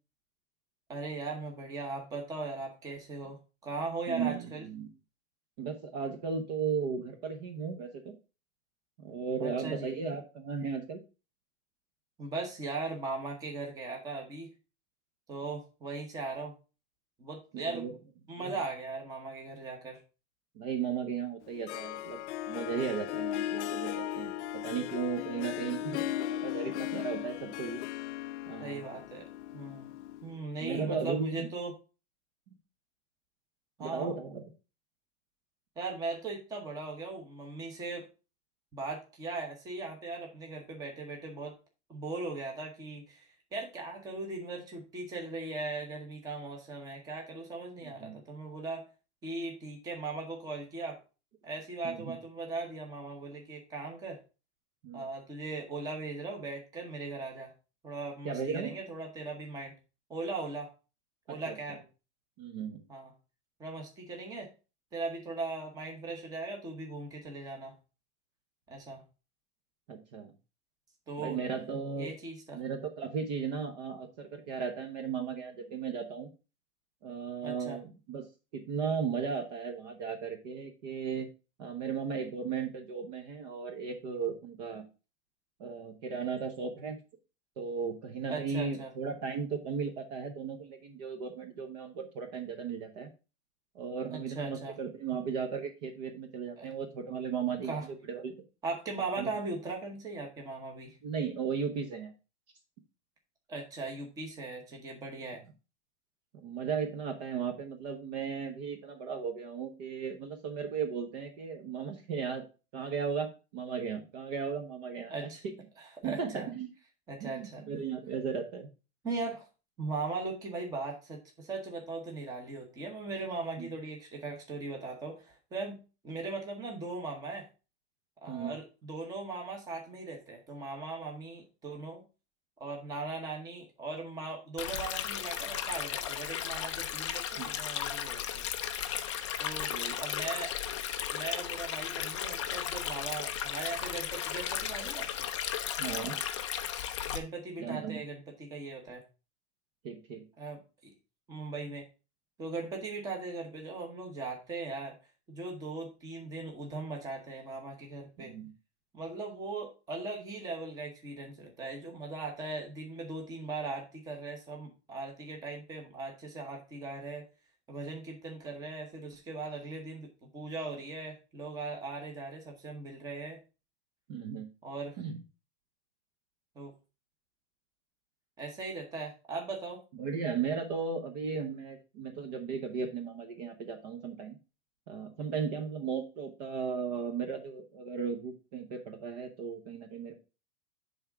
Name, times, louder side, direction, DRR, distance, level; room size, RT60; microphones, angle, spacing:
voice 1, 0.9-3.4 3.6-4.7 9.4-9.9 12.2-14.5 15.3-16.5 17.2-17.8 18.3-20.0 28.6-29.3 29.5-29.9 30.2-31.7 33.8-34.1 35.8-38.0 38.7-41.5 41.9-48.8 49.2-51.0 51.4-54.2 54.9-57.5 57.8-59.7 60.1-60.7 61.3-61.8 62.9-63.1 63.6-64.5 64.9-67.8 68.7-69.0 71.1-71.4 72.0-72.6 77.4-77.8 88.3-88.9 94.1-94.8 96.6-96.7 97.7-97.9 98.6-101.0 103.5-105.4 115.1-115.4 115.8-116.5 117.1-117.6 119.0-119.5 119.8-125.8 126.0-127.5 128.2-132.0 132.6-138.5 139.4-139.7 140.0-140.5 141.1-145.3 147.1-149.0 150.4-150.9 151.3-151.8 152.4-154.9 155.3-158.3 158.9-167.2 167.7-173.4 174.6-175.0 176.5-176.7 178.4-179.8, right 3 dB, 10° right, 1 dB, 1.0 m, -39 dB
voice 2, 4.1-4.9 5.6-8.2 9.0-11.0 17.5-17.9 18.4-18.6 20.5-22.2 22.5-27.8 28.5-28.8 30.6-31.5 33.8-34.4 47.8-48.2 51.8-52.2 54.8-55.0 58.2-58.8 61.3-61.6 62.4-62.8 69.9-70.3 71.2-72.1 72.5-76.3 77.0-78.3 78.5-81.3 81.6-84.9 85.6-87.0 87.6-93.1 93.7-98.4 99.2-99.3 101.0-102.1 106.3-112.4 112.7-115.1 115.4-115.5 116.0-116.7 117.2-118.7 123.6-123.7 128.3-128.5 137.4-137.6 139.7-139.9 145.8-146.2 147.6-148.0 149.8-150.3 158.2-158.5 174.1-174.5 175.0-175.2 179.9-184.4 184.9-190.1, right 6 dB, 40° right, 6 dB, 0.9 m, -36 dB
Harp, 21.4-30.4, left 13 dB, 80° left, 0.5 m, -37 dB
Stream, 134.6-147.2, left 10 dB, 30° left, 0.4 m, -35 dB
9.5 x 3.6 x 4.7 m, 0.32 s
supercardioid pair, 180°, 34 cm